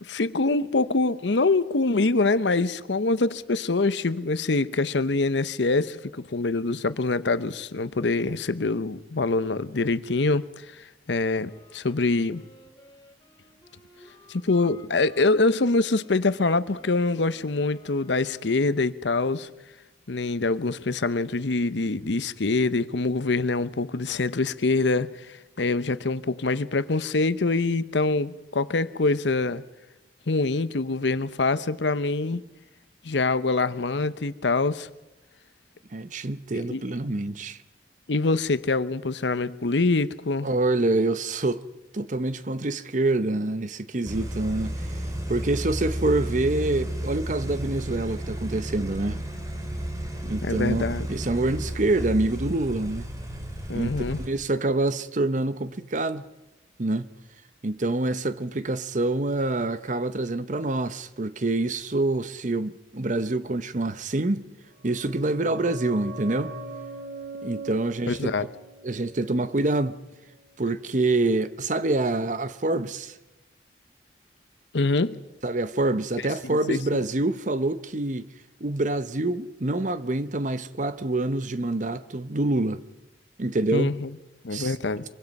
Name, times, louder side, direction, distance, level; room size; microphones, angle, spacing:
voice 1, 0.0-12.4 14.3-19.5 20.1-25.1 25.6-29.6 30.3-32.4 33.0-34.9 36.7-36.8 38.1-40.5 50.4-51.1 53.7-54.2 68.1-68.5 74.7-75.2 76.4-76.8 83.7-84.1 84.4-85.0, left 3 dB, 80° left, 0.8 m, -25 dB
Wind instrument woodwind instrument, 11.4-19.0, equal, 25° left, 4.8 m, -54 dB
voice 2, 35.9-37.6 40.4-41.6 41.9-44.7 45.3-49.2 50.2-53.1 53.7-53.9 54.2-56.2 56.8-57.1 57.6-64.4 64.8-66.5 67.4-68.3 68.8-70.0 70.6-73.2 75.4-78.3 78.6-82.8 83.4-83.9 84.5-84.8, right 2 dB, 45° right, 0.8 m, -26 dB
sound 1, 44.0-54.3, right 1 dB, 20° right, 2.6 m, -32 dB
sound 2, 64.7-70.1 70.3-70.4, right 2 dB, 80° right, 2.3 m, -41 dB
24.5 x 23.5 x 5.4 m
head